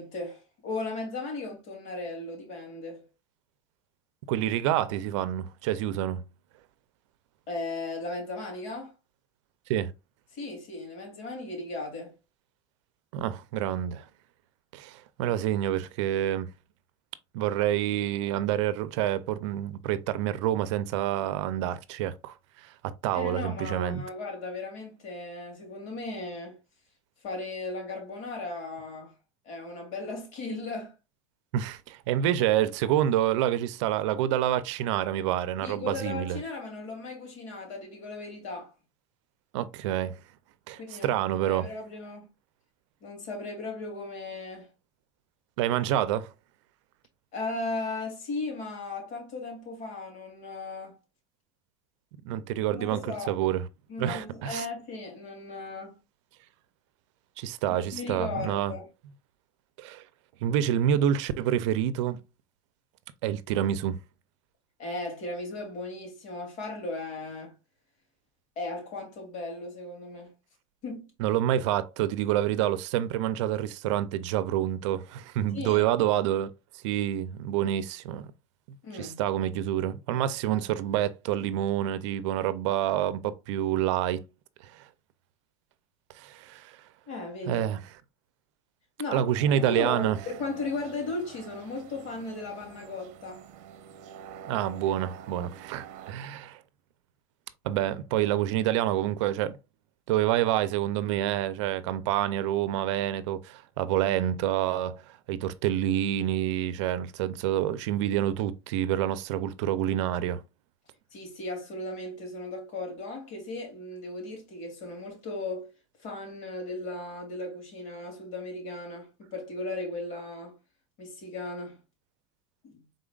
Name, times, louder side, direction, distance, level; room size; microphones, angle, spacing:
voice 1, 0.0-3.0 7.5-8.9 10.3-12.1 23.1-26.5 27.2-29.1 29.4-30.9 35.6-38.7 40.8-42.3 43.0-44.7 47.3-51.0 52.7-53.4 53.9-56.0 57.7-58.9 64.8-67.5 68.6-70.3 70.8-71.1 75.5-75.9 78.8-79.2 87.1-87.7 89.0-89.3 89.6-93.4 111.1-115.7 116.0-120.6 121.0-121.8 122.6-122.8, left 2 dB, 55° left, 2.6 m, -36 dB
voice 2, 4.3-6.2 9.7-9.9 13.1-14.0 14.7-16.5 17.3-22.3 22.6-24.0 31.5-36.4 39.5-40.2 40.7-41.7 45.6-46.3 52.2-53.0 53.3-53.6 54.0-54.7 57.4-58.7 59.8-60.0 60.4-62.2 63.2-64.0 71.2-76.5 76.8-78.3 78.9-84.2 84.6-84.8 86.2-86.7 87.5-87.8 89.1-90.2 94.4-96.6 97.6-99.6 100.1-105.0 105.3-110.4, right 11 dB, 80° right, 0.5 m, -27 dB
sound 1, 89.3-96.1, right 9 dB, 55° right, 0.8 m, -46 dB
5.0 x 3.9 x 2.4 m
supercardioid pair, 130°, 15 cm